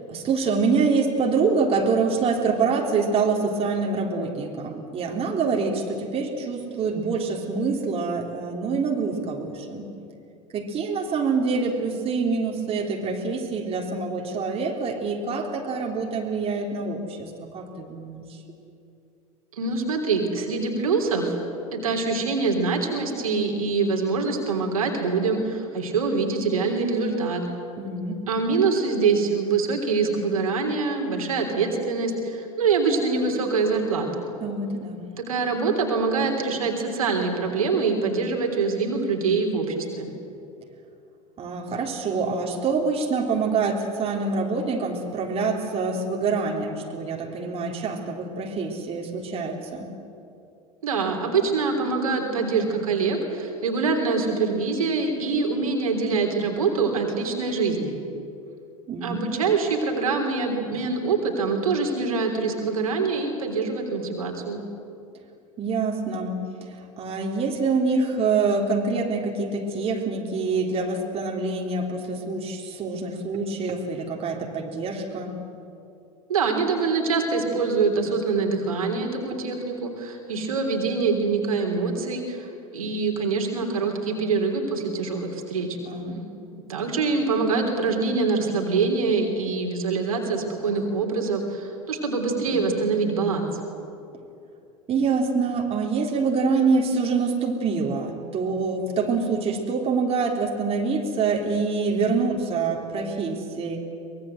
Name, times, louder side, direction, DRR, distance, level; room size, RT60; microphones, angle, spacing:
voice 1, 0.1-9.8 10.5-18.2 27.8-28.2 34.4-35.1 41.4-49.9 58.9-59.2 65.6-75.3 85.9-86.2 92.5-92.6 94.9-103.8, right 4 dB, 30° right, 1 dB, 3.4 m, -26 dB
voice 2, 19.5-21.3 21.7-27.4 28.3-34.3 35.2-40.1 50.8-58.0 59.0-64.6 76.3-82.5 82.7-85.8 86.7-93.5, right 4 dB, 75° right, 2 dB, 3.4 m, -24 dB
24.0 x 21.0 x 7.9 m, 2.6 s
figure-of-eight pair, 80°, 18 cm